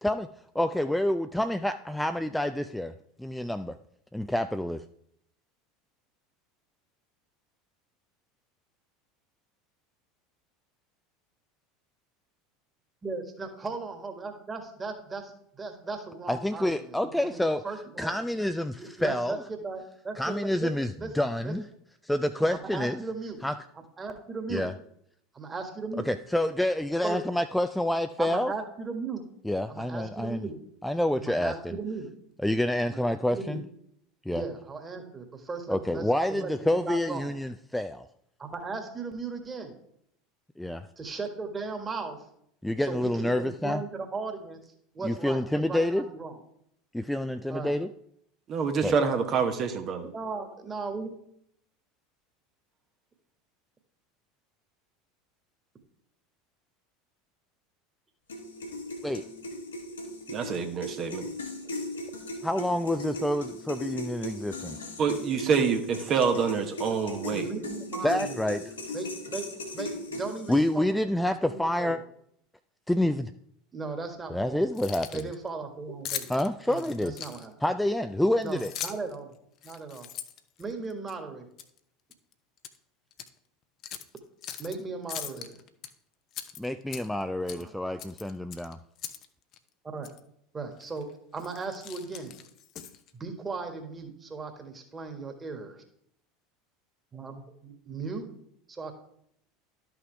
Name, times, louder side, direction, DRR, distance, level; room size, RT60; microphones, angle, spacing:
voice 1, 0.5-2.9 3.2-3.8 4.1-4.8 16.3-17.6 18.0-19.4 20.2-21.7 22.0-23.0 23.4-23.5 24.5-24.7 26.1-28.5 29.4-30.5 30.8-31.8 32.4-33.6 34.3-34.4 35.7-38.1 40.6-40.9 42.6-43.8 45.0-46.1 46.9-47.9 48.8-49.0 59.0-59.2 62.4-64.8 68.0-68.6 70.5-72.0 72.9-73.3 74.3-75.3 76.3-77.1 77.6-78.7 86.6-88.8, left 1 dB, 5° left, 10 dB, 0.4 m, -28 dB
voice 2, 13.0-18.1 18.8-20.7 21.0-21.1 21.4-21.5 22.5-23.4 24.0-24.7 25.3-26.1 27.0-27.2 28.2-29.2 29.7-30.6 31.1-32.1 32.8-33.0 33.3-33.6 34.3-36.5 36.8-37.3 38.4-39.8 41.0-42.2 42.8-43.3 43.6-44.6 44.9-46.4 47.5-47.7 50.1-51.1 67.3-68.4 68.9-69.4 69.7-71.0 71.4-72.0 73.7-74.6 75.1-76.3 76.7-77.5 78.4-79.3 79.6-80.1 80.6-81.5 84.6-85.5 87.5-87.7 89.8-90.1 90.5-91.1 91.3-92.4 93.1-95.8 97.1-98.3 98.7-98.9, right 4 dB, 20° right, 5 dB, 1.8 m, -37 dB
voice 3, 48.5-50.1 60.3-61.3 65.0-67.5, right 6 dB, 40° right, 5 dB, 0.9 m, -27 dB
sound 1, 58.3-70.9, left 1 dB, 75° left, 1.7 m, -38 dB
Keys jangling, 74.6-75.3 76.0-77.6 78.4-79.1 79.6-81.1 81.6-81.8 82.1-82.8 83.1-83.3 83.8-84.7 85.1-85.9 86.3-87.2 87.5-87.7 88.0-89.3 89.5-89.6 90.0-90.2 90.8-91.0 91.4-93.1, left 10 dB, 45° left, 0.7 m, -40 dB
12.0 x 5.8 x 3.4 m, 0.70 s
figure-of-eight pair, 75°, 0 cm